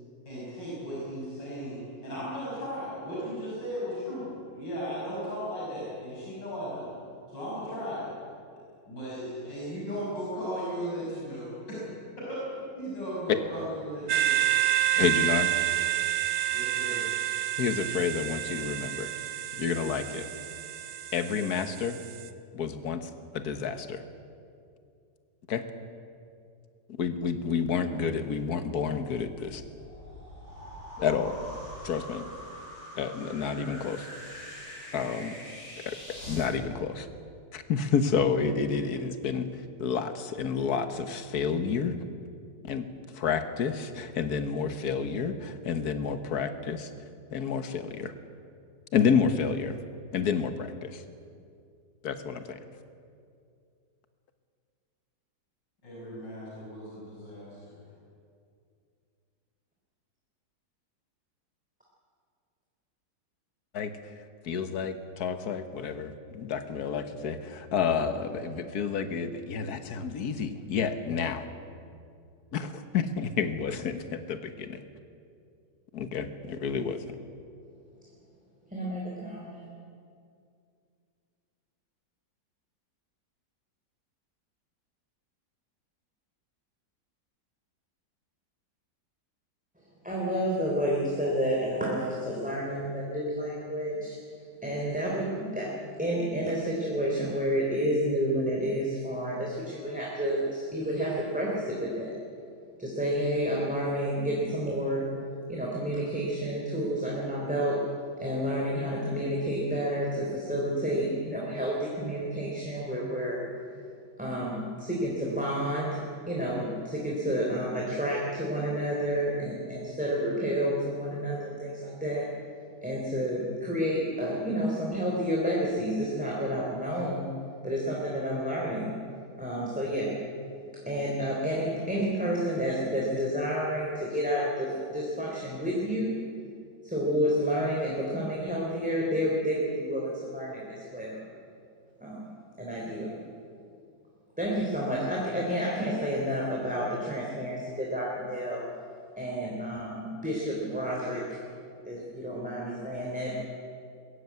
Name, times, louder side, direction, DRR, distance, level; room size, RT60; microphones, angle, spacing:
voice 1, 0.3-6.9 7.3-8.1 8.9-11.8 12.2-14.5 16.5-17.1 55.8-57.6, equal, 80° left, -7 dB, 6.7 m, -36 dB
sound 1, 14.1-22.3, right 13 dB, 60° right, 1.3 m, -29 dB
voice 2, 15.0-15.5 17.6-19.1 19.5-20.3 21.1-22.0 22.5-24.0 25.5-25.6 27.0-29.6 31.0-31.4 31.8-32.3 33.0-34.1 34.9-35.3 35.9-36.0 36.3-37.1 37.5-39.5 39.8-42.0 42.6-42.9 43.1-46.9 47.3-48.1 48.9-49.8 50.1-51.0 52.0-52.6 63.7-63.9 64.4-71.4 72.5-74.8 75.9-77.1, left 6 dB, 60° left, 9 dB, 1.7 m, -29 dB
sound 2, 29.1-36.5, left 1 dB, 40° left, 7.4 m, -43 dB
voice 3, 78.7-79.7 90.0-94.2 94.6-95.7 96.0-102.1 102.8-105.0 105.5-107.8 108.2-113.4 114.2-122.3 122.8-127.3 127.6-128.9 129.4-130.1 130.8-136.1 136.8-141.2 142.0-142.2 142.6-143.1 144.4-148.6 149.2-151.4 151.8-153.4, equal, 5° right, -4 dB, 3.2 m, -30 dB
21.5 x 15.0 x 9.5 m, 2.4 s
omnidirectional pair, 1.9 m